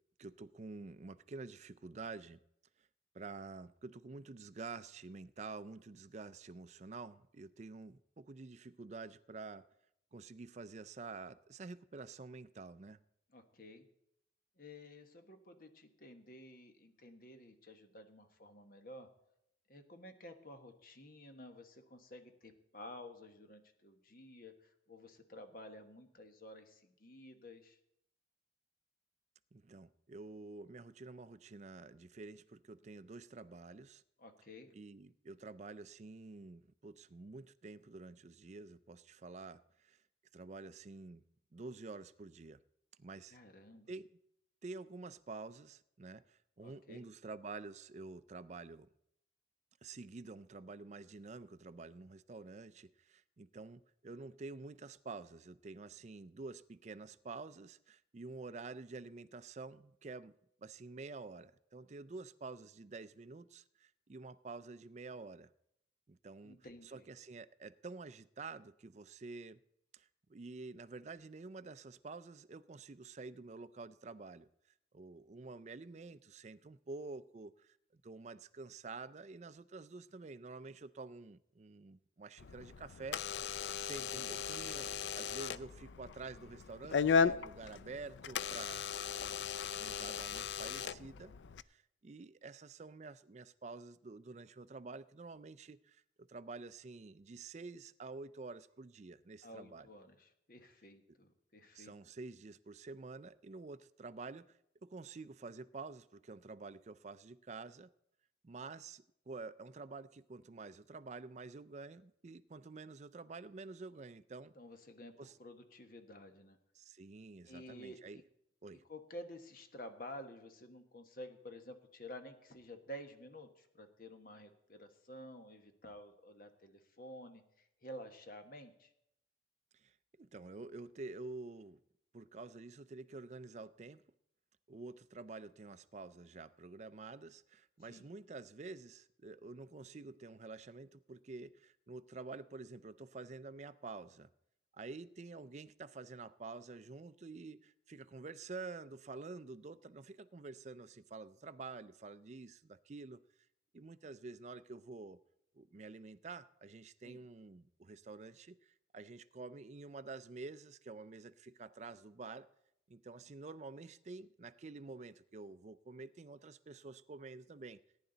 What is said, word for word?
que eu tô com uma pequena dificuldade para porque eu tô com muito desgaste mental, muito desgaste emocional, e eu tenho um pouco de dificuldade para conseguir fazer essa essa recuperação mental, né. Ok. Eh, só para eu poder te entender entender e te ajudar de uma forma melhor, eh, como é que é a tua rotina? Você consegue ter pausas durante o teu dia ou você trabalha muitas horas seguidas? Então, eu minha rotina é uma rotina diferente, porque eu tenho dois trabalhos, Ok, e eu trabalho, assim, putz, muito tempo durante os dias. Eu posso te falar que trabalho, assim, doze horas por dia, mas caramba, tem tem algumas pausas, né. ok, Um um dos trabalhos eu trabalho seguido, é um trabalho mais dinâmico. Eu trabalho num restaurante, então eu não tenho muitas pausas. Eu tenho, assim, duas pequenas pausas e um horário de alimentação que é, assim, meia hora. Então eu tenho duas pausas de dez minutos e uma pausa de meia hora. Então só que, entendi. assim, é é tão agitado que você e, na verdade, nenhuma dessas pausas eu consigo sair do meu local de trabalho. O uma eu me alimento, sento um pouco, dou uma descansada, e nas outras duas também. Normalmente eu tomo um um uma xícara de café, sento um pouquinho, às vezes eu fico atrás do restaurante, que é um Anyuan. lugar aberto para não estar da muito parecida. E essas são minhas minhas pausas du durante o meu trabalho, que normalmente eu trabalho, assim, de seis a oito horas por dia nesse A oito trabalho. horas. Perfeito, São perfeito. seis dias por semana, e no outro trabalho eu consigo fazer pausas, porque é um trabalho que eu faço de casa, mas, pô, é é um trabalho que quanto mais eu trabalho, mais eu ganho, e quanto menos eu trabalho, menos eu ganho. Então, Então você ganha por voc produtividade, né? sim, exatamente. E Aí e e oi. qualquer desses trabalhos você não consegue, por exemplo, tirar nem que seja dez minutos para ter uma recuperação, evitar o olhar telefone, relaxar a mente? Então, eu eu te eu por causa disso, eu teria que organizar o tempo. O outro trabalho eu tenho as pausas já programadas, mas Sim, muitas vezes, eh, eu não consigo ter um relaxamento, porque no trabalho, por exemplo, eu estou fazendo a minha pausa, aí tem alguém que está fazendo a pausa junto e fica conversando, falando do tra não fica conversando, assim, fala do trabalho, fala disso, daquilo, e muitas vezes na hora que eu vou o me alimentar, a gente tem sim. um o restaurante, a gente come em uma das mesas, que é uma mesa que fica atrás do bar. Então, assim, normalmente tem naquele momento que eu vou comer, tem outras pessoas comendo também.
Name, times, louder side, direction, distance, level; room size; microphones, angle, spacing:
voice 1, 0.2-2.4 3.1-9.7 10.1-13.0 29.5-34.0 34.7-40.0 40.3-41.2 41.5-42.6 43.0-43.4 43.9-44.1 44.6-48.9 49.8-60.4 60.6-65.5 66.1-66.6 66.8-69.6 69.9-74.5 74.9-83.3 83.8-88.8 89.8-91.3 91.7-99.9 101.1-101.2 101.7-107.9 108.4-114.5 115.2-115.4 116.8-118.2 118.6-118.8 129.7-131.8 132.1-134.0 134.7-144.3 144.7-153.2 153.7-155.2 155.5-162.5 162.9-167.8, right 3 dB, 40° right, 0.4 m, -49 dB
voice 2, 13.3-13.8 14.6-19.1 19.7-27.8 34.2-34.8 43.3-43.9 46.6-47.0 66.4-67.0 84.1-84.3 99.4-101.9 114.5-116.6 117.5-118.2 118.9-128.9 137.8-138.1 157.0-157.2, left 1 dB, 50° left, 1.3 m, -52 dB
Door / Alarm, 82.4-91.6, left 6 dB, 85° left, 0.4 m, -37 dB
18.5 x 10.5 x 4.0 m
head